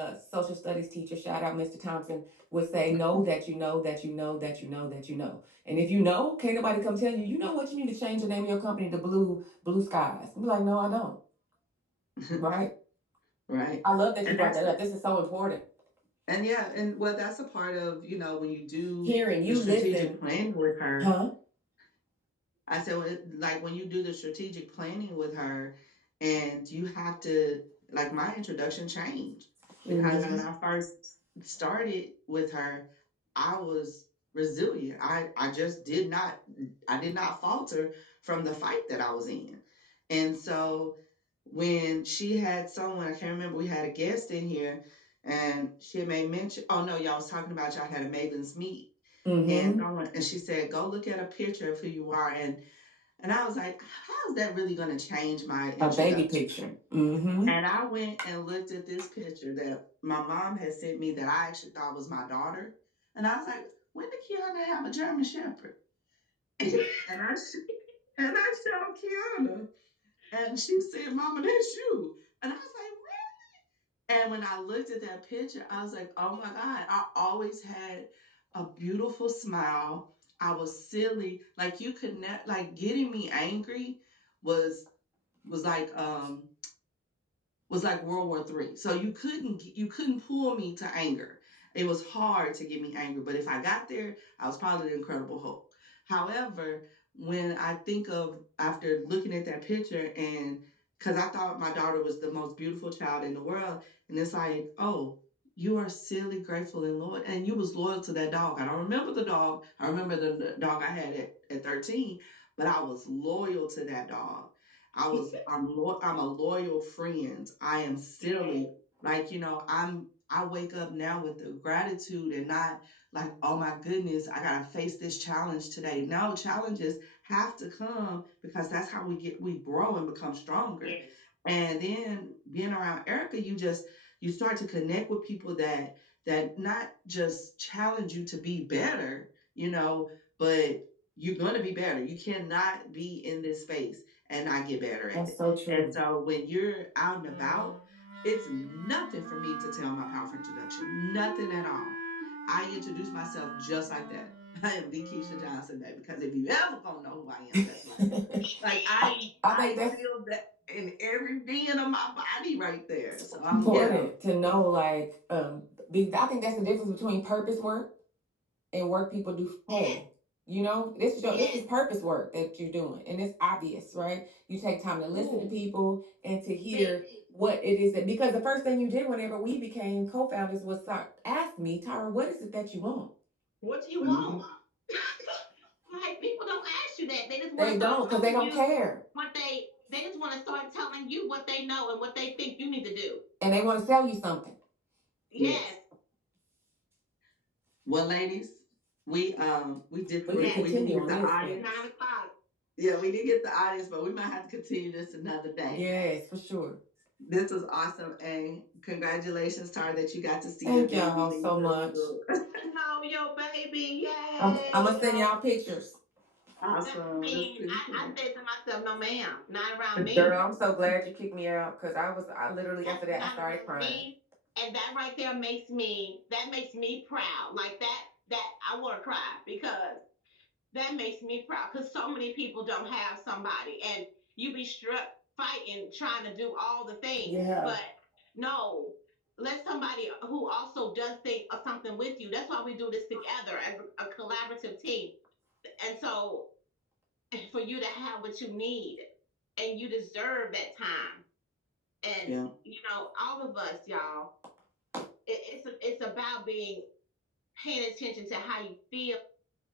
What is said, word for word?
uh, social studies teacher, shout out Mister Thompson, would say, know that you know that you know that you know that you know. And if you know, can't nobody come tell you, you know what, you need to change the name of your company to Blue Blue Skies. I'm like, no, I don't. Right? Right. I love that you and brought that up. This is so important. And yeah, and well, that's a part of, you know, when you do hearing you strategic planning with her. Huh? I said, well, like when you do the strategic planning with her, and you have to, like, my introduction changed because mm-hmm. when I first started with her, I was resilient. I, I just did not, I did not falter from the fight that I was in. And so when she had someone, I can't remember, we had a guest in here and she had made mention, oh no, y'all was talking about y'all had a Maven's meet. Mm-hmm. And someone, and she said, go look at a picture of who you are. And And I was like, how is that really going to change my a baby picture? Mm-hmm. And I went and looked at this picture that my mom had sent me that I actually thought was my daughter. And I was like, when did Kiana have a German Shepherd? And I, and I showed Kiana. And she said, Mama, that's you. And I was like, really? And when I looked at that picture, I was like, oh my God, I always had a beautiful smile. I was silly, like you could not, like getting me angry was, was like, um, was like World War Three. So you couldn't, you couldn't pull me to anger. It was hard to get me angry, but if I got there, I was probably the Incredible Hulk. However, when I think of, after looking at that picture and, cause I thought my daughter was the most beautiful child in the world. And it's like, oh, you are silly, grateful, and loyal. And you was loyal to that dog. I don't remember the dog. I remember the dog I had at, at thirteen, but I was loyal to that dog. I was, I'm, lo- I'm a loyal friend. I am silly. Like, you know, I'm, I wake up now with the gratitude and not like, oh my goodness, I got to face this challenge today. No, challenges have to come because that's how we get, we grow and become stronger. Yes. And then being around Erica, you just, you start to connect with people that that not just challenge you to be better, you know, but you're going to be better. You cannot be in this space and not get better at That's it. So true. And so when you're out and about, it's nothing for me to tell my powerful introduction. Nothing at all. I introduce myself just like that. I am the Keisha Johnson, baby, because if you ever gonna know who I am, that's like, like I, I, I feel that in every being of my body right there. So I'm important yeah. to know, like, um, because I think that's the difference between purpose work and work people do for pay. You know, this is your, this is purpose work that you're doing, and it's obvious, right? You take time to listen to people and to hear what it is that, because the first thing you did whenever we became co-founders was start, ask me, Tara, what is it that you want? What do you mm-hmm. want? Like, people don't ask you that. They just want they don't because they don't care. What they they just want to start telling you what they know and what they think you need to do. And they want to sell you something. Yes. yes. Well, ladies, we um we did we, we, we did get the audience. Nine o'clock. Yeah, we did get the audience, but we might have to continue this another day. Yes, for sure. This was awesome, and congratulations, Tara, that you got to see. Thank y'all so much. No, yo, baby, yay! I'm, I'm gonna send y'all pictures. Awesome. I, mean, I, I said to myself, no, ma'am, not around me. Girl, I'm so glad you kicked me out because I was, I literally after that I started crying. Me, and that right there makes me, that makes me proud. Like that, that I want to cry because that makes me proud because so many people don't have somebody, and you be struck. Fighting, trying to do all the things, yeah. but no, let somebody who also does think of something with you. That's why we do this together as a, a collaborative team. And so, for you to have what you need, and you deserve that time. And yeah. you know, all of us, y'all, it, it's a, it's about being paying attention to how you feel.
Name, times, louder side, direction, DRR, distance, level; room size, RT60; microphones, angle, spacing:
voice 1, 0.0-2.2 2.5-5.4 5.6-11.1 12.4-12.7 13.8-14.7 15.0-15.6 19.0-20.1 21.0-21.3 29.8-30.4 49.2-49.8 55.8-57.5 145.1-145.9 157.5-158.5 159.0-159.1 159.4-159.9 163.5-165.6 165.9-167.9 168.7-170.0 170.5-177.0 177.3-183.1 184.2-184.3 187.6-189.0 193.4-194.4 200.3-201.5 205.7-206.8 210.6-212.1 214.4-215.9 220.2-224.0 237.2-237.7 254.9-255.0, right 1 dB, 15° right, -4 dB, 1.3 m, -29 dB
voice 2, 2.9-3.2 12.2-12.4 13.5-13.8 14.2-14.8 16.3-19.1 19.5-21.1 22.7-25.7 26.2-27.6 27.9-29.4 29.9-30.9 31.4-32.8 33.3-34.0 34.3-39.5 40.1-40.9 41.5-48.8 49.5-52.9 53.2-56.2 57.5-59.8 60.0-62.7 63.1-63.7 63.9-65.5 66.6-67.6 68.2-69.6 70.3-72.1 72.4-73.3 74.1-78.0 78.5-80.0 80.4-83.9 84.4-84.8 85.4-86.5 87.7-95.6 95.8-96.8 97.1-100.6 101.0-105.1 105.6-118.6 119.0-120.0 120.3-130.9 131.4-135.9 136.3-139.2 139.6-140.0 140.4-140.8 141.2-144.0 144.3-145.2 145.7-147.7 148.2-151.9 152.4-154.2 154.6-158.0 158.6-159.2 159.5-160.4 160.7-164.1 184.0-184.4 195.4-195.6 197.9-198.5 199.1-201.6 202.8-205.8 207.2-212.7 216.6-218.1 220.0-220.3 252.3-252.5, left 2 dB, 45° left, 2 dB, 1.0 m, -32 dB
voice 3, 66.8-67.2 70.2-70.3 115.1-115.4 118.2-118.7 130.8-131.0 158.4-159.3 169.7-170.0 171.3-171.6 175.1-175.5 176.7-177.0 183.6-184.4 184.9-185.4 185.9-188.7 189.1-193.2 195.3-195.7 200.4-200.6 201.4-202.3 212.6-215.3 216.8-220.3 222.8-224.1 224.6-230.0 230.7-234.0 234.4-235.1 235.4-237.9 238.3-238.9 239.4-245.1 245.8-246.4 247.3-249.1 249.6-251.2 252.0-252.3 252.6-254.3 255.3-256.8 257.6-259.2, left 2 dB, 85° left, 2 dB, 1.1 m, -35 dB
Wind instrument woodwind instrument, 147.2-155.5, right 3 dB, 85° right, 1.3 m, -41 dB
4.6 x 3.7 x 2.3 m, 0.36 s
head